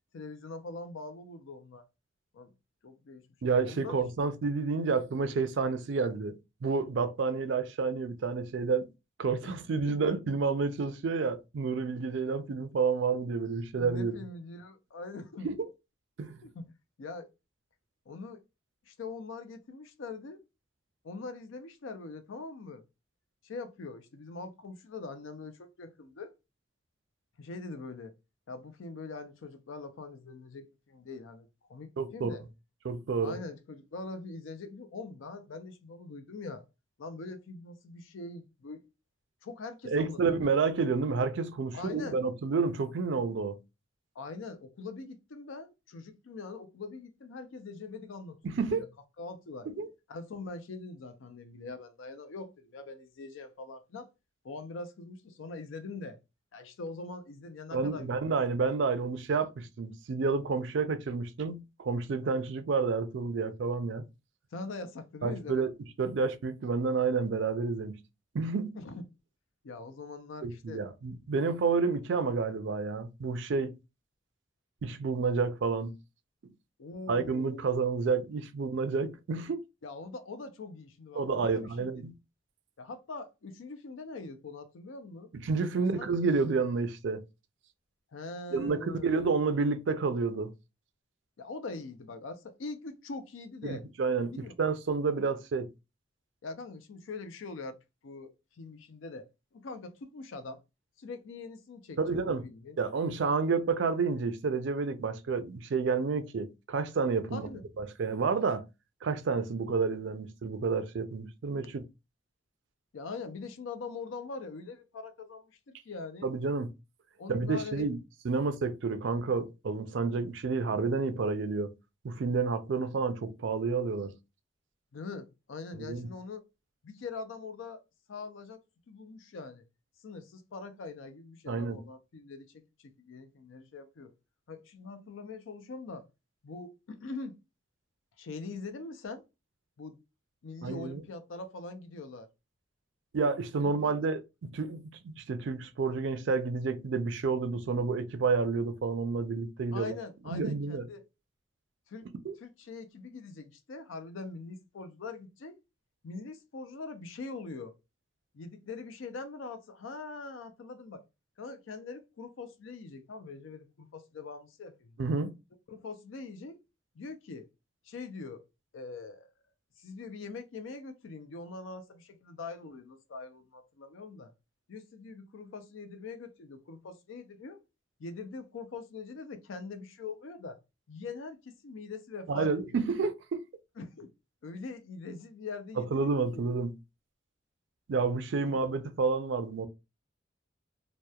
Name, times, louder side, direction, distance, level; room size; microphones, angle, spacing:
voice 1, 0.1-1.8 2.3-2.5 2.8-3.2 3.6-4.0 9.4-9.6 9.8-9.9 13.7-15.5 16.4-16.6 17.0-17.3 18.1-18.4 18.9-20.4 21.0-22.8 23.4-26.3 27.4-28.1 28.5-32.4 33.2-36.6 37.0-38.8 39.4-40.6 41.7-42.2 44.2-48.9 49.2-49.7 50.1-54.1 54.4-56.2 56.5-58.1 64.5-65.7 68.8-69.0 69.6-70.8 76.8-77.8 79.8-81.9 82.8-85.3 85.8-86.1 88.1-89.3 91.4-93.8 94.3-94.5 96.4-97.8 98.0-100.6 101.0-102.0 102.2-102.8 107.3-107.6 112.9-116.3 117.2-117.9 124.9-126.4 126.8-127.8 128.1-128.6 128.9-129.6 130.0-134.1 134.5-136.0 136.4-137.4 138.2-139.2 139.8-140.0 140.4-142.3 143.5-143.9 149.7-151.0 151.9-152.1 152.4-155.6 156.0-157.7 158.3-161.0 161.4-165.0 165.7-166.6 167.0-167.5 167.9-168.5 168.7-169.3 169.8-174.3 174.7-177.6 178.0-180.6 180.9-182.6 183.8-184.1 184.4-186.5 188.4-188.6, left 3 dB, 80° left, 0.4 m, -43 dB
voice 2, 3.4-8.9 9.2-14.1 15.4-15.7 16.2-16.4 32.0-32.3 32.8-33.4 39.8-43.6 48.4-48.8 49.7-49.9 57.7-64.0 65.2-65.7 66.0-68.0 68.3-68.8 70.4-73.7 74.8-76.0 77.1-79.6 81.2-82.1 85.4-87.2 88.5-90.5 93.6-95.7 102.0-102.4 102.8-107.5 107.8-108.6 109.0-111.8 116.2-116.7 117.3-118.0 118.2-121.7 122.0-124.1 125.8-126.1 131.5-131.8 140.6-141.0 143.1-150.0 150.3-150.9 152.2-152.3 165.0-165.3 182.3-183.4 185.8-186.8 187.9-189.7, right 4 dB, 70° right, 0.4 m, -30 dB
2.8 x 2.1 x 2.3 m
head